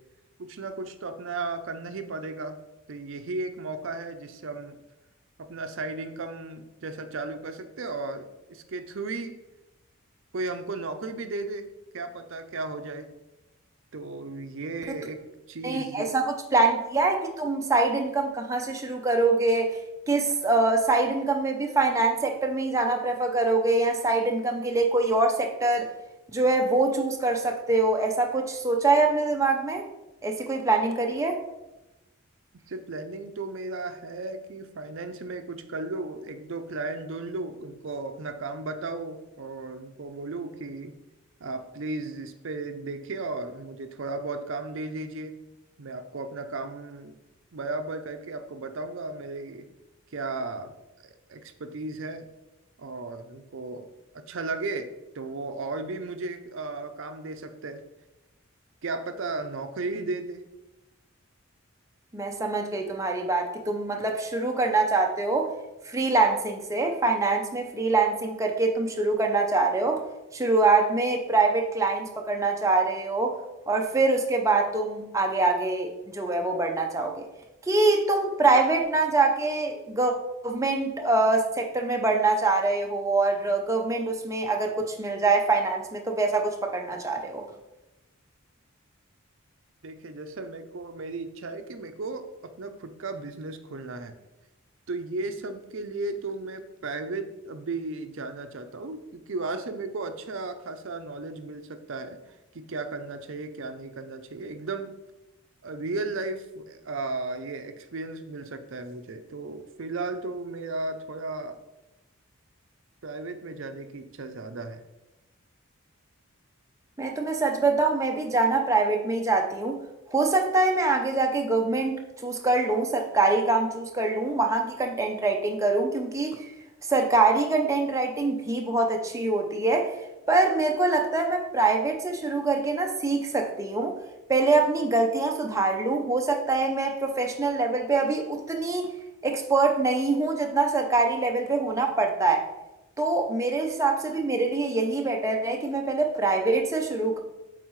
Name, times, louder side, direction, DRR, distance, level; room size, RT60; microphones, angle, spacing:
voice 1, 0.4-2.6 2.9-4.8 5.4-9.3 10.3-11.7 11.9-13.1 13.9-15.2 15.5-16.1 32.7-41.0 41.4-45.3 45.8-47.2 47.5-49.7 50.1-50.7 51.0-52.3 52.8-53.9 54.1-54.9 55.1-57.8 58.8-60.4 89.8-94.1 94.9-102.2 102.5-104.9 105.6-111.6 113.0-114.8, right 3 dB, 60° right, 8 dB, 0.6 m, -35 dB
voice 2, 15.6-19.8 20.1-25.9 26.3-29.8 30.2-31.4 62.1-65.5 65.8-70.0 70.3-73.4 73.7-77.3 77.6-80.1 80.4-87.5 117.0-119.8 120.1-126.5 126.9-130.0 130.3-134.0 134.3-138.9 139.2-142.5 143.0-147.2, right 3 dB, 15° right, 2 dB, 0.6 m, -24 dB
8.1 x 4.1 x 3.1 m, 1.0 s
head